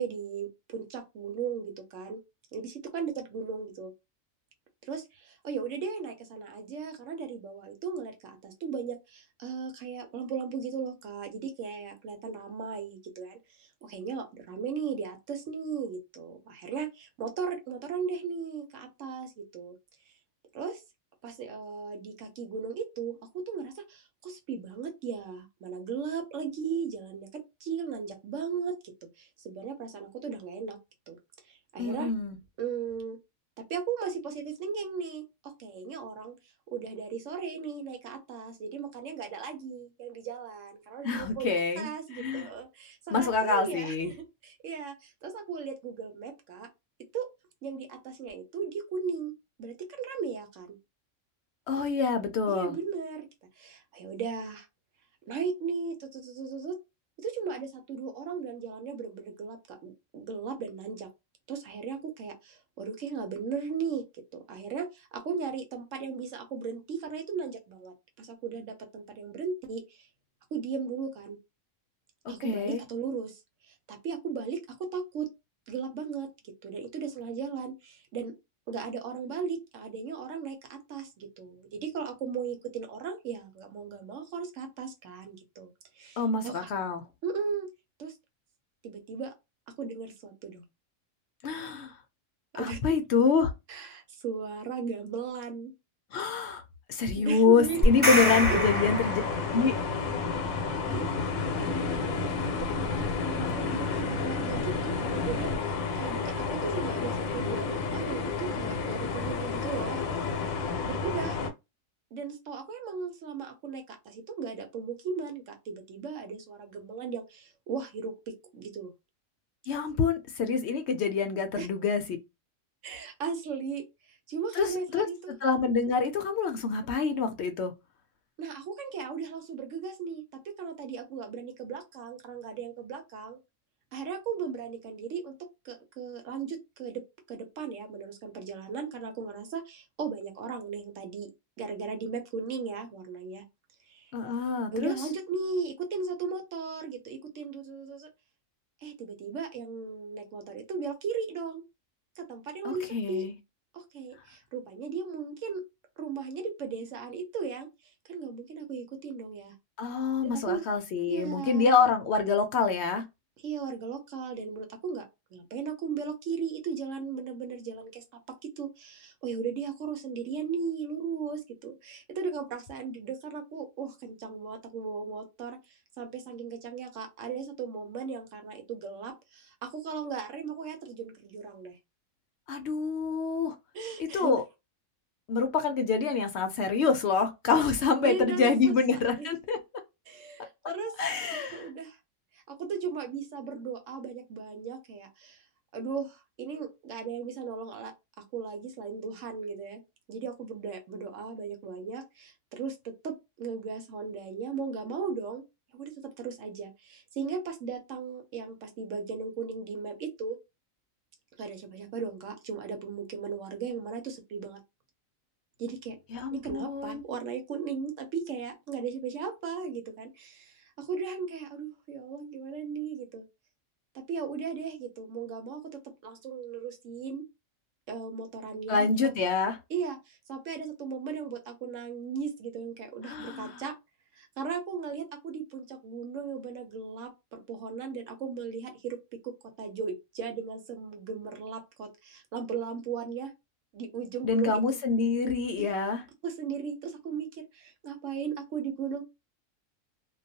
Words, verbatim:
di puncak gunung gitu kan. Nah di situ kan dekat gunung gitu. Terus, oh ya udah deh naik ke sana aja karena dari bawah itu ngeliat ke atas tuh banyak, eee, kayak lampu-lampu gitu loh, Kak. Jadi kayak kelihatan ramai gitu kan. Oh kayaknya udah rame nih di atas nih gitu. Akhirnya motor motoran deh nih ke atas gitu. Terus pas, eee, di kaki gunung itu aku tuh ngerasa, "Kok sepi banget ya? Mana gelap lagi, jalannya kecil, nanjak banget," gitu. Sebenarnya perasaan aku tuh udah nggak enak gitu. Akhirnya, Mhm. mmm, tapi aku masih positive thinking nih, "Oh kayaknya orang udah dari sore nih naik ke atas, jadi makanya nggak ada lagi yang di jalan, karena udah ngumpul di Oke. atas," gitu. Masuk akal Saking ya sih. iya, terus aku lihat Google Map, Kak, itu yang di atasnya itu dia kuning, berarti kan rame ya kan? Oh iya, Iya betul. bener, kita, "Ah ya udah," naik nih, itu cuma ada satu dua orang dan jalannya bener-bener gelap, Kak, gelap dan nanjak. Terus akhirnya aku kayak, "Waduh kayak nggak bener nih," gitu. Akhirnya aku nyari tempat yang bisa aku berhenti karena itu nanjak banget. Pas aku udah dapat tempat yang berhenti, aku diem dulu kan, aku balik Oke. atau lurus? Tapi aku balik aku takut, gelap banget gitu dan itu udah setengah jalan dan nggak ada orang balik, adanya orang naik ke atas gitu. Jadi kalau aku mau ngikutin orang, ya nggak mau nggak mau aku harus ke atas kan gitu. Oh, masuk Tahu ak akal. mhm, terus tiba-tiba aku dengar sesuatu dong. Apa itu? Suara gamelan. Serius? Ini beneran kejadian terjadi? Itu tuh beneran kayak di T K P tuh cuma ada satu dua rumah dan itu kayak dari gunung gitu loh. Dan udah, dan setahu aku emang selama aku naik ke atas itu nggak ada pemukiman, Kak, tiba-tiba ada suara gamelan yang wah hiruk-pikuk gitu loh. Ya ampun, serius ini kejadian nggak terduga sih. Asli, cuma Terus karena saat terus itu setelah mendengar itu kamu langsung ngapain waktu itu? nah aku kan kayak udah langsung bergegas nih, tapi karena tadi aku nggak berani ke belakang, karena nggak ada yang ke belakang, akhirnya aku memberanikan diri untuk ke ke lanjut ke dep ke depan ya, meneruskan perjalanan karena aku ngerasa, "Oh banyak orang nih yang tadi," gara-gara di map kuning ya warnanya. Heeh, Ya udah terus? lanjut nih, ikutin satu motor gitu, ikutin eh tiba-tiba yang naik motor itu belok kiri dong, ke tempat yang lebih Oke. sepi. Oke, rupanya dia mungkin rumahnya di pedesaan itu ya, kan nggak mungkin aku ikutin dong ya, Oh, dan masuk aku akal sih. Mungkin iya. dia orang warga lokal ya? Iya, warga lokal dan menurut aku nggak, ngapain aku belok kiri, itu jalan bener-bener jalan kayak setapak gitu. Oh ya udah deh aku harus sendirian nih, lurus gitu. Itu dengan perasaan deg-degan aku, wah kencang banget aku bawa motor, sampai saking kencangnya Kak, ada satu momen yang karena itu gelap, aku kalau nggak rem aku kayak terjun ke jurang deh. Aduh, itu merupakan kejadian yang sangat serius loh, kalau sampai Bener, terjadi beneran. sekali. Terus ya udah, aku tuh cuma bisa berdoa banyak-banyak kayak, "Aduh, ini nggak ada yang bisa nolong la aku lagi selain Tuhan," gitu ya. Jadi aku berda berdoa banyak-banyak, terus tetep ngegas Hondanya, mau nggak mau dong, ya udah tetep terus aja. Sehingga pas datang yang pas di bagian yang kuning di map itu, nggak ada siapa-siapa dong, Kak, cuma ada pemukiman warga yang mana itu sepi banget. Jadi kayak, Ya "Ini kenapa ampun. warnanya kuning tapi kayak nggak ada siapa-siapa?" Gitu kan. Aku udah yang kayak, "Aduh, ya Allah gimana nih?" Gitu. Tapi ya udah deh gitu, mau nggak mau aku tetep langsung nerusin, eee, motorannya Lanjut sam ya. iya, sampai ada satu momen yang buat aku nangis gitu, yang kayak udah berkaca, karena aku ngelihat aku di puncak gunung yang bener gelap, perpohonan, dan aku melihat hiruk-pikuk kota Jogja dengan segemerlap kot lampu-lampuannya di ujung Dan gunung kamu itu. sendiri Iya, ya? aku sendiri, terus aku mikir, "Ngapain aku di gunung?"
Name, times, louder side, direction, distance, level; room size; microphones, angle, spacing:
voice 1, 0.0-2.2 2.5-3.9 4.8-19.7 20.5-20.8 21.2-30.8 31.1-31.2 31.5-32.1 32.6-33.2 33.6-36.4 36.7-46.7 47.1-47.3 47.6-49.3 49.6-50.8 51.7-51.8 52.5-53.3 53.6-54.7 55.3-56.8 57.2-61.1 61.5-64.0 64.3-70.1 70.5-71.4 72.3-75.3 75.7-78.3 78.7-85.7 85.9-86.7 87.2-87.7 88.0-88.1 88.8-89.3 89.8-90.6 92.5-92.8 93.7-95.7 97.1-97.9 98.5-98.8 100.9-101.1 101.5-111.4 112.1-118.9 121.6-121.7 122.8-125.3 128.4-133.4 133.9-137.0 137.3-141.3 141.6-143.4 143.9-144.1 144.7-148.1 148.8-151.6 152.2-153.3 153.7-155.6 156.0-157.7 158.1-159.5 160.2-160.7 161.1-161.8 163.4-175.6 176.0-181.8 183.7-184.4 188.0-189.3 190.1-190.9 191.3-192.0 192.3-195.4 195.7-197.9 198.3-199.8 200.1-205.4 205.7-210.4 211.4-214.6 215.6-216.0 216.3-223.2 223.9-227.2 227.9-229.1 229.7-233.8 234.1-239.0 239.2-243.3 243.7-244.6 245.6-245.7 246.2-249.0, right 6 dB, 70° right, 1.0 m, -37 dB
voice 2, 31.8-32.4 41.0-41.9 42.1-42.5 43.1-44.1 51.7-52.7 72.2-72.8 86.2-87.0 91.4-91.9 92.5-93.5 96.1-96.6 96.9-99.2 99.5-99.7 110.7-110.9 119.7-122.0 124.6-125.1 125.4-127.7 144.1-145.0 152.6-153.3 159.8-163.0 182.5-183.6 184.1-184.4 185.3-189.6 190.6-191.7 216.1-217.0 228.7-229.6 233.0-233.6 244.2-246.0, left 5 dB, 65° left, 0.7 m, -27 dB
sound 1, 97.6-111.5, left 4 dB, 85° left, 1.0 m, -31 dB
sound 2, 97.8-99.8, equal, 10° right, 0.9 m, -26 dB
2.3 x 2.3 x 2.6 m
omnidirectional pair, 1.4 m